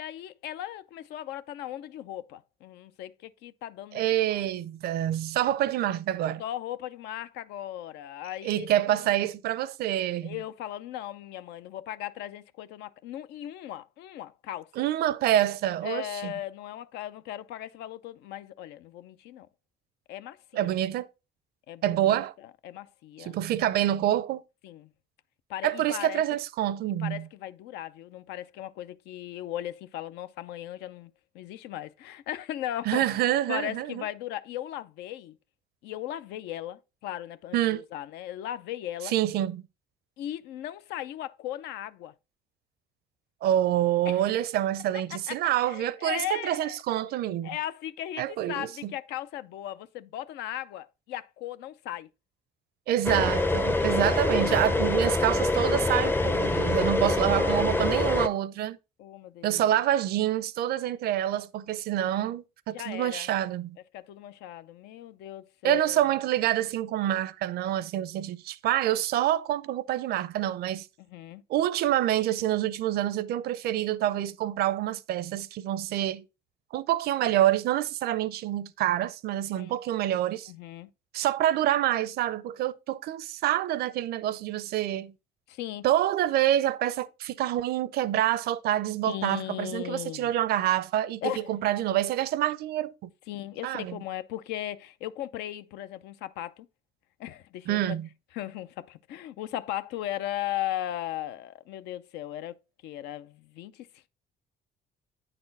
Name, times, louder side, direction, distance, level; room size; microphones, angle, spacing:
voice 1, 0.0-4.0 4.3-4.4 6.4-9.1 10.2-14.7 15.8-19.5 20.1-20.8 21.7-23.4 24.6-24.9 25.5-26.2 27.0-33.0 33.5-35.4 35.8-39.1 40.2-42.1 44.1-44.3 45.1-46.8 47.4-52.1 53.9-54.2 54.6-55.0 57.0-57.2 59.0-59.7 62.7-63.3 63.9-66.0 71.0-71.4 79.5-79.7 80.5-80.9 85.5-85.9 89.0-90.3 91.2-91.5 93.3-96.7 97.2-98.0 98.3-102.6 102.8-104.1, left 12 dB, 85° left, 0.5 m, -37 dB
voice 2, 3.9-6.4 8.4-10.4 14.8-16.3 20.5-21.1 21.8-22.3 23.2-24.4 25.6-27.3 32.9-34.0 37.5-37.8 39.0-39.6 43.4-47.6 48.2-48.9 52.9-58.8 59.4-63.8 65.6-70.9 71.5-76.3 76.7-80.5 81.1-85.1 85.8-93.1 93.6-94.0 97.7-98.1, right 12 dB, 70° right, 0.5 m, -27 dB
sound 1, 53.0-58.3, left 2 dB, 10° left, 0.5 m, -25 dB
8.7 x 4.2 x 3.9 m
cardioid pair, 110°, 17 cm